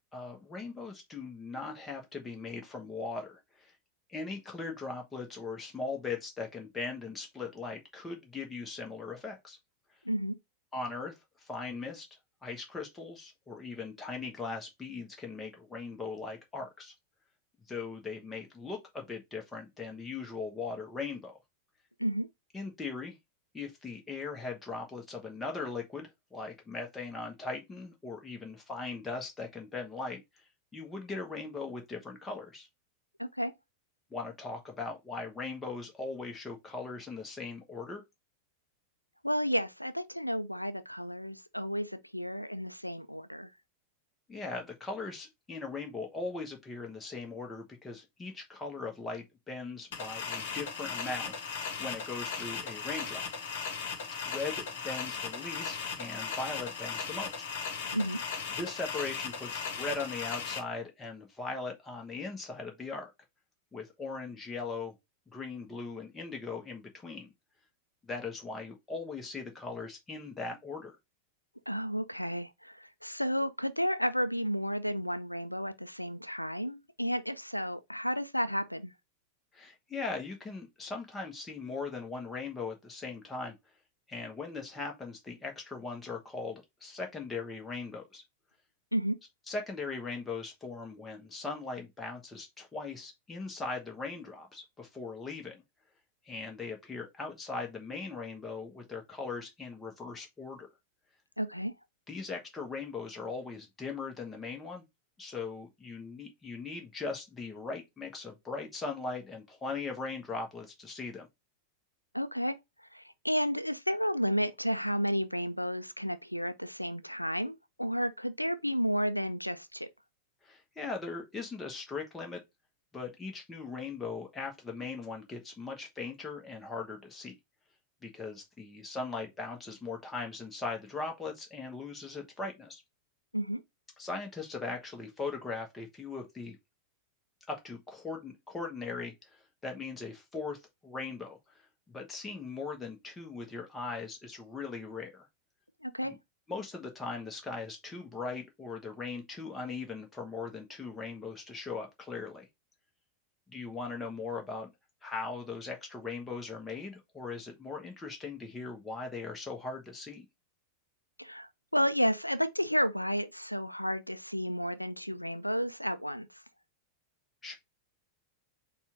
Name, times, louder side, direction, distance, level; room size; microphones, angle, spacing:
voice 1, 0.1-3.7 4.1-9.6 10.7-12.1 12.4-16.9 17.7-21.3 22.5-23.2 23.5-30.4 30.7-32.7 34.1-38.0 44.3-53.3 54.2-57.3 58.5-63.1 63.7-65.0 65.3-67.3 68.0-70.9 79.5-83.6 84.1-88.2 89.5-95.6 96.2-100.7 102.1-104.8 105.2-111.3 120.4-122.4 122.9-127.3 128.0-132.8 134.0-136.6 137.5-141.6 141.9-145.3 146.0-146.2 146.5-152.5 153.5-154.7 155.0-160.2 167.4-167.6, left 4 dB, 15° left, 1.1 m, -39 dB
voice 2, 10.0-10.4 22.0-22.3 33.2-33.5 39.2-43.5 57.9-58.2 71.7-78.9 88.9-89.2 101.4-101.7 112.1-112.6 112.9-119.9 133.3-133.6 145.8-146.1 161.2-166.4, equal, 90° left, 0.4 m, -32 dB
sound 1, 49.9-60.6, left 6 dB, 55° left, 1.2 m, -37 dB
4.2 x 2.4 x 4.4 m
figure-of-eight pair, 90°, 0 cm